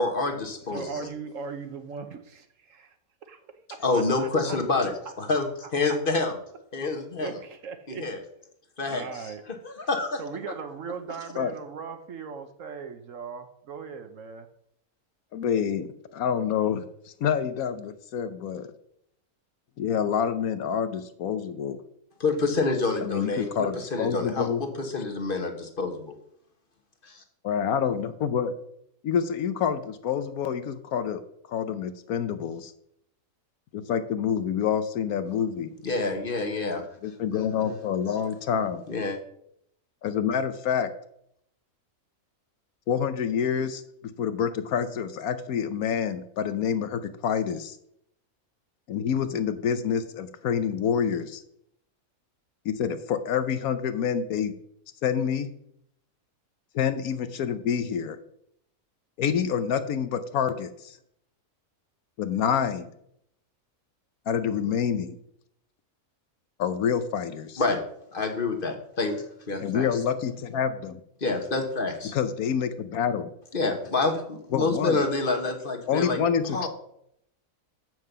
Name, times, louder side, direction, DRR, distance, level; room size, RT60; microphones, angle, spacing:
voice 1, 0.0-0.9 3.8-4.9 5.2-5.5 5.7-6.3 6.7-7.3 7.9-8.2 8.8-9.0 9.6-10.2 22.2-26.1 27.0-27.2 35.8-36.9 37.3-37.8 38.9-39.2 67.6-67.8 68.1-69.9 71.2-72.1 73.5-76.2 76.5-76.7, left 3 dB, 40° left, 5 dB, 1.2 m, -27 dB
voice 2, 0.7-3.0 3.2-4.6 5.0-6.3 7.2-8.1 8.9-9.4 10.2-14.5, right 5 dB, 65° right, 8 dB, 1.2 m, -39 dB
voice 3, 15.3-18.7 19.8-21.8 23.0-24.6 27.4-28.5 29.0-31.2 31.5-32.7 33.7-35.7 37.0-38.8 40.0-40.9 42.9-47.8 48.9-51.4 52.6-54.5 55.0-55.5 56.7-58.2 59.2-61.0 62.2-62.9 64.3-65.2 66.6-67.6 69.6-71.0 72.1-73.3 74.5-75.0 75.9-76.7, left 7 dB, 75° left, 11 dB, 1.2 m, -27 dB
7.5 x 6.1 x 6.6 m, 0.72 s
omnidirectional pair, 1.6 m